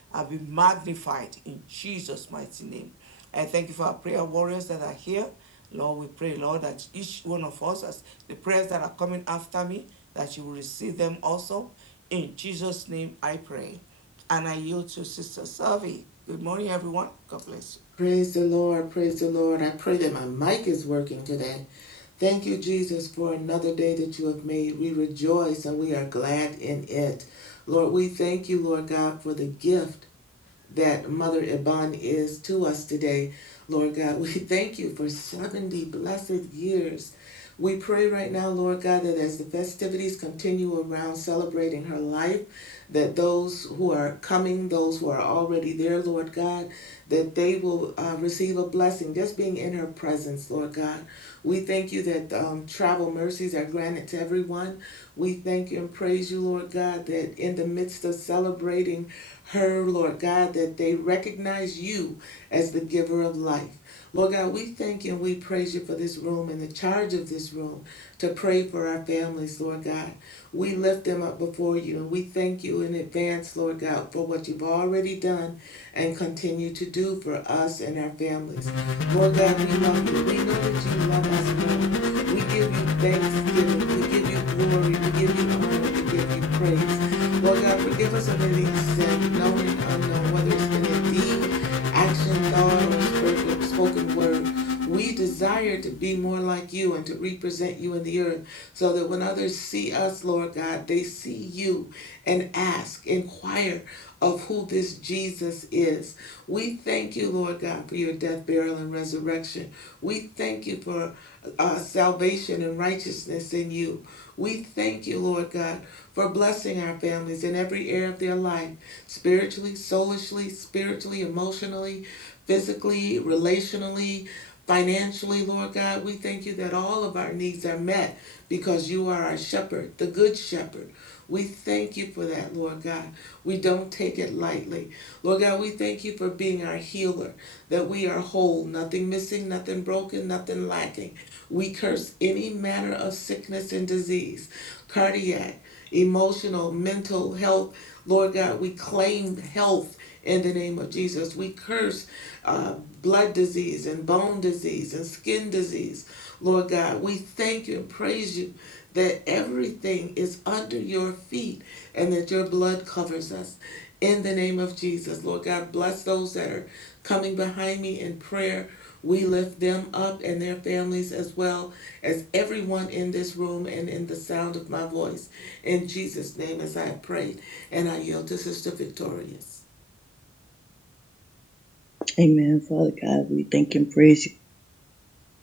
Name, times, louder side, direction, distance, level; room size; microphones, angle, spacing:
voice 1, 0.1-5.3 5.7-8.0 8.3-9.8 10.2-11.7 12.1-13.8 14.3-17.8, right 4 dB, 75° right, 0.7 m, -29 dB
voice 2, 18.0-30.0 30.7-179.3, left 2 dB, 50° left, 0.9 m, -27 dB
piano+synth, 78.6-96.3, left 4 dB, 70° left, 0.5 m, -25 dB
voice 3, 182.2-184.3, right 1 dB, ahead, 0.3 m, -19 dB
6.0 x 2.8 x 3.1 m
head